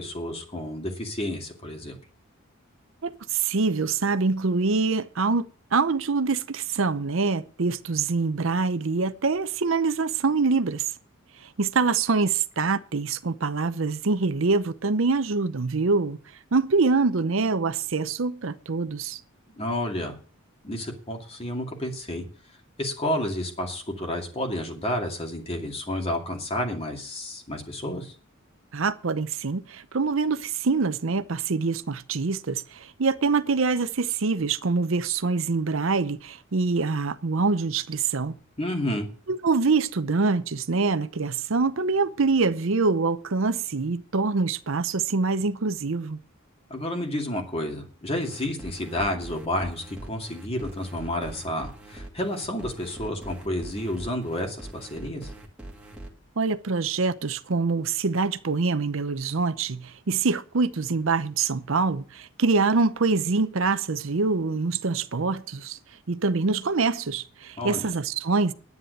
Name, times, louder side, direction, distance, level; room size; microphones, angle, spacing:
voice 1, 0.0-2.0 19.6-20.2 20.6-22.2 22.8-28.1 38.6-39.1 46.7-55.3 67.6-67.9, left 1 dB, 30° left, 2.4 m, -30 dB
voice 2, 3.0-5.5 5.7-10.9 11.4-16.2 16.5-19.2 28.7-38.3 39.3-46.2 56.4-65.8 66.1-68.5, right 4 dB, 65° right, 0.7 m, -25 dB
sound 1, 48.2-56.1, right 1 dB, 5° right, 2.1 m, -42 dB
10.5 x 9.6 x 6.5 m
head